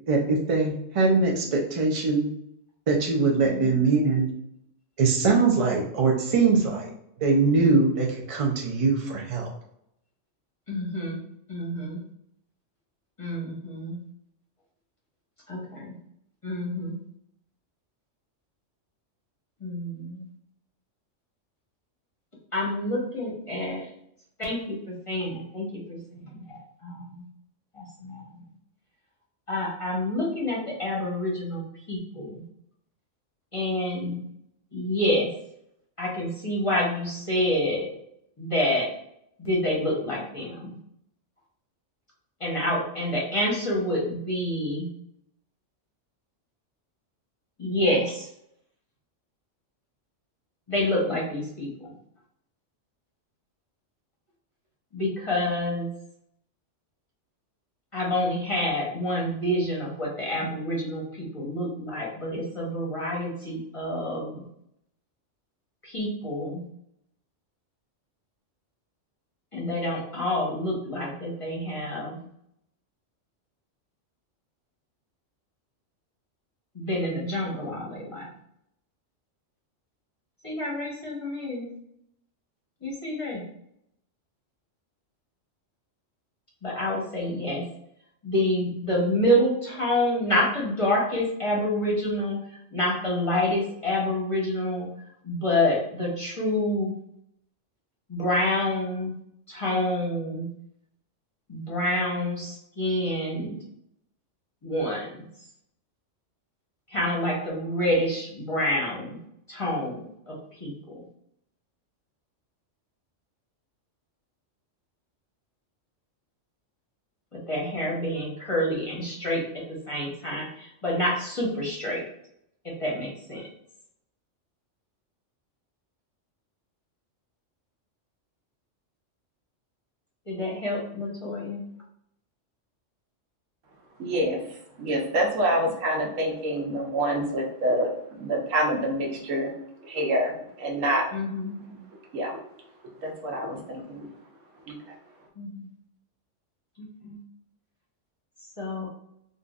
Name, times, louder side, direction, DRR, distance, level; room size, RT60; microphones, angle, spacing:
voice 1, 0.1-2.3 2.9-4.3 5.0-6.9 7.2-9.5, right 4 dB, 65° right, 0 dB, 0.3 m, -22 dB
voice 2, 10.7-11.2 11.5-12.0 13.2-14.0 15.5-15.9 16.4-17.0 19.6-20.2 22.5-23.8 24.4-24.8 25.1-26.0 26.3-27.0 27.8-28.2 29.5-32.4 33.5-34.2 34.7-35.3 36.0-37.9 38.4-38.9 39.4-40.7 42.4-44.9 47.6-48.2 50.7-51.7 54.9-55.9 57.9-64.4 65.9-66.6 69.5-72.2 76.8-78.2 80.4-81.7 82.8-83.4 86.6-87.6 88.2-92.4 92.7-94.9 95.2-96.9 98.1-99.1 99.5-100.5 101.5-103.5 104.6-105.2 106.9-109.2 109.5-110.0 110.3-110.4 110.6-111.0 117.3-120.4 120.8-122.0 122.6-123.4 130.3-131.6 141.1-141.6 145.4-145.7 146.8-147.2 148.6-148.9, left 1 dB, 30° left, -4 dB, 0.8 m, -28 dB
voice 3, 134.0-139.5 139.8-141.1 141.6-141.8 142.1-142.4 143.0-144.1 144.7-144.8, right 1 dB, 85° right, 1 dB, 1.1 m, -27 dB
3.8 x 2.5 x 2.3 m, 0.74 s
omnidirectional pair, 1.3 m